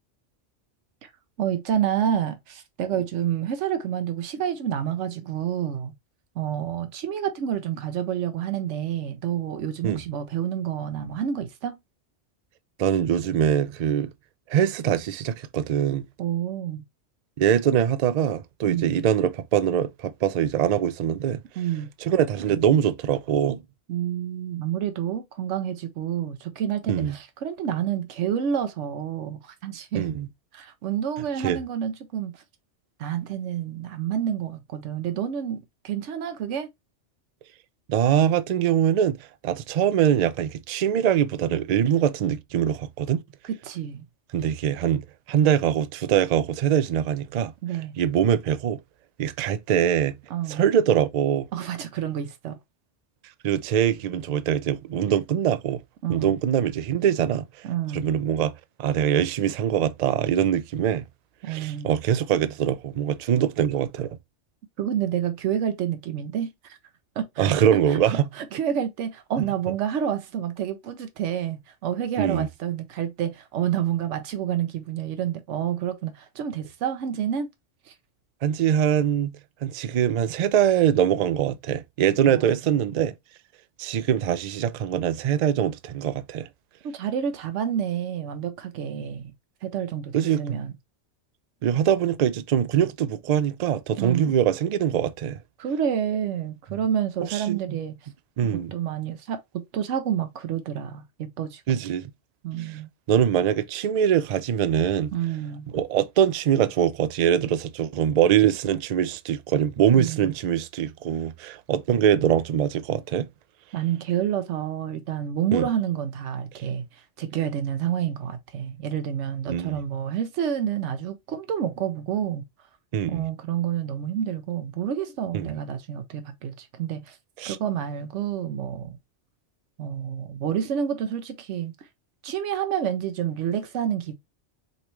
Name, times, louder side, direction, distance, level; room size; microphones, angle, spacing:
voice 1, 1.4-5.9 6.4-11.8 16.2-16.8 18.6-19.0 21.6-21.9 23.9-30.1 30.5-32.4 33.0-36.7 43.5-44.0 47.6-47.9 50.3-50.6 51.5-52.6 56.0-56.3 57.6-58.1 61.4-62.0 64.8-66.8 67.2-67.6 67.9-77.5 77.9-78.0 82.3-82.5 86.8-89.3 89.6-90.7 94.0-94.3 95.6-98.0 98.4-101.6 102.4-102.9 105.1-105.7 109.9-110.3 113.7-122.4 123.1-127.2 127.4-129.0 129.8-131.7 132.2-134.1, right 9 dB, 85° right, 1.0 m, -29 dB
voice 2, 12.8-14.1 14.5-16.0 17.4-21.4 22.0-23.6 26.9-27.2 29.9-30.3 31.4-31.6 37.9-43.2 44.3-47.5 48.0-48.8 49.2-50.2 50.5-51.5 53.4-55.8 56.1-57.7 57.9-61.0 61.5-64.2 67.4-68.3 72.2-72.5 78.4-83.1 83.8-86.5 90.1-90.6 91.6-95.4 97.3-97.8 98.4-98.7 101.7-102.1 102.6-102.8 103.1-105.1 105.7-113.3 115.5-115.6 119.5-119.8 122.9-123.2 125.3-125.5 127.4-127.6, right 9 dB, 65° right, 0.4 m, -23 dB
5.2 x 3.0 x 3.2 m
omnidirectional pair, 1.2 m